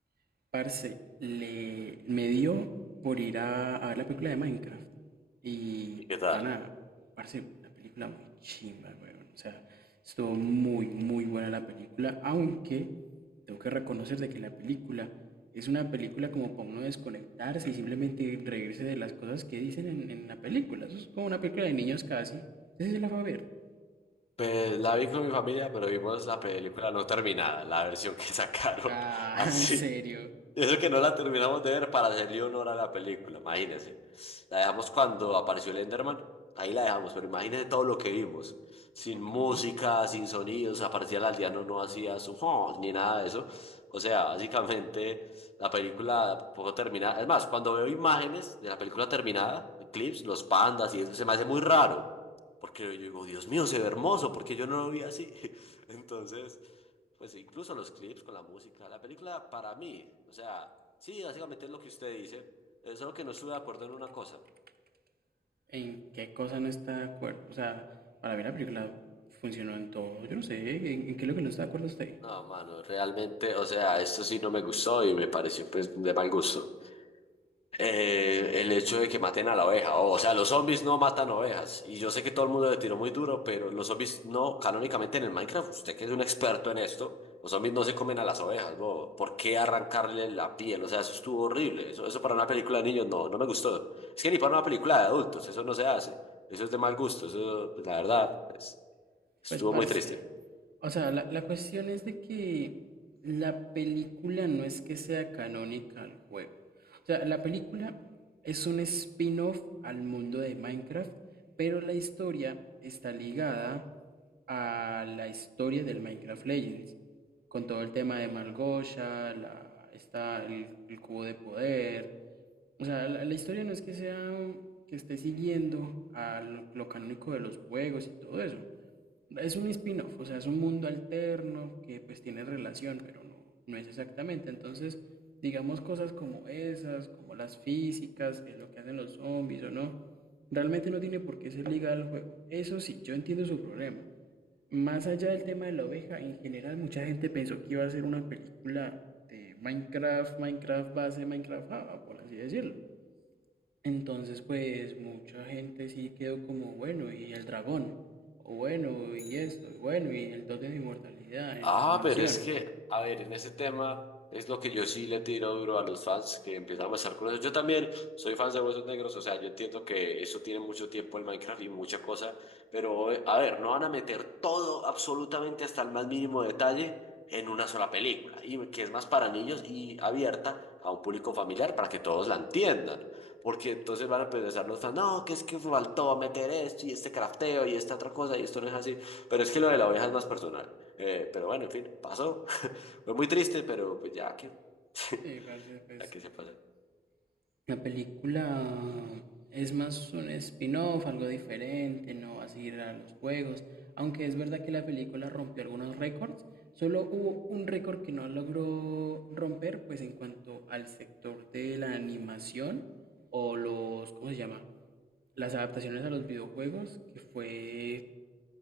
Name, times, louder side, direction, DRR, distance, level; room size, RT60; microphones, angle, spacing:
voice 1, 0.5-2.7 3.0-4.8 5.4-6.0 6.3-6.7 7.2-7.4 7.8-12.9 13.5-15.1 15.5-22.4 22.8-23.4 28.9-30.3 39.1-39.6 65.7-67.8 68.2-68.9 69.4-72.2 99.5-100.2 100.8-102.7 103.2-106.5 106.8-107.9 108.4-111.1 111.6-112.6 112.8-113.8 114.5-116.8 117.5-122.1 122.8-124.6 124.9-128.6 129.3-133.4 133.7-135.0 135.4-139.9 140.5-142.2 142.5-144.0 144.7-148.9 149.3-152.8 153.8-157.9 158.4-162.4 195.2-196.1 197.7-199.2 199.5-203.6 204.0-206.3 206.8-211.0 211.2-212.8 213.3-214.6 215.4-218.0, right 5 dB, 90° right, 10 dB, 0.6 m, -35 dB
voice 2, 6.1-6.5 24.4-29.8 30.6-36.2 36.6-49.6 49.9-52.0 52.6-56.5 57.2-60.0 60.3-60.7 61.0-62.4 62.8-64.4 72.2-77.0 77.7-87.1 87.4-96.2 96.5-98.7 99.4-100.2 161.6-162.6 162.9-164.0 164.3-176.9 177.3-180.6 180.8-190.7 191.0-194.5 194.9-195.7 196.1-196.5, left 3 dB, 40° left, 10 dB, 0.6 m, -31 dB
Bicycle, 159.1-160.5 168.8-168.9, left 3 dB, 80° left, 1.7 m, -56 dB
14.5 x 5.9 x 6.3 m, 1.5 s
wide cardioid pair, 90°, 16 cm